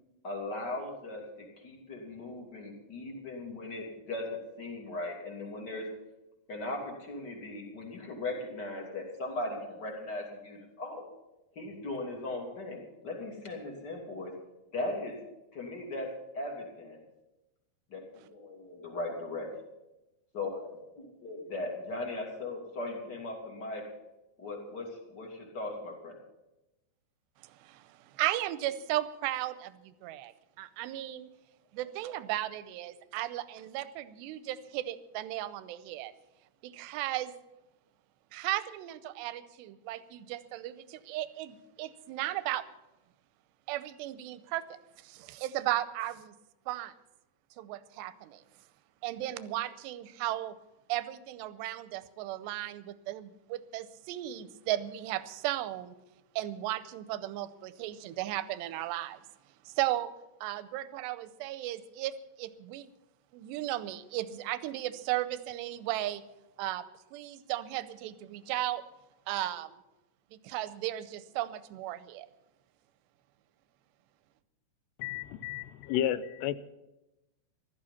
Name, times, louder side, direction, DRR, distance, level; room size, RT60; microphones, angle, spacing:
voice 1, 0.2-5.9 6.5-11.1 11.5-14.4 14.7-15.2 15.5-17.0 17.9-19.5 20.3-23.9 24.4-26.2, left 2 dB, 30° left, 1 dB, 2.8 m, -38 dB
voice 2, 27.4-27.9 28.1-30.3 30.6-31.3 31.7-36.1 36.6-37.3 38.3-42.6 43.7-44.8 45.0-46.3 46.7-46.9 47.6-48.4 49.0-50.6 50.9-55.9 56.4-59.2 59.7-60.1 60.4-62.1 62.4-62.9 63.3-66.2 66.6-66.9 67.1-68.8 69.3-69.8 70.3-72.3, right 14 dB, 90° right, 14 dB, 2.9 m, -35 dB
voice 3, 75.0-76.6, left 11 dB, 80° left, 15 dB, 2.7 m, -32 dB
15.5 x 13.0 x 5.8 m, 0.98 s
omnidirectional pair, 4.9 m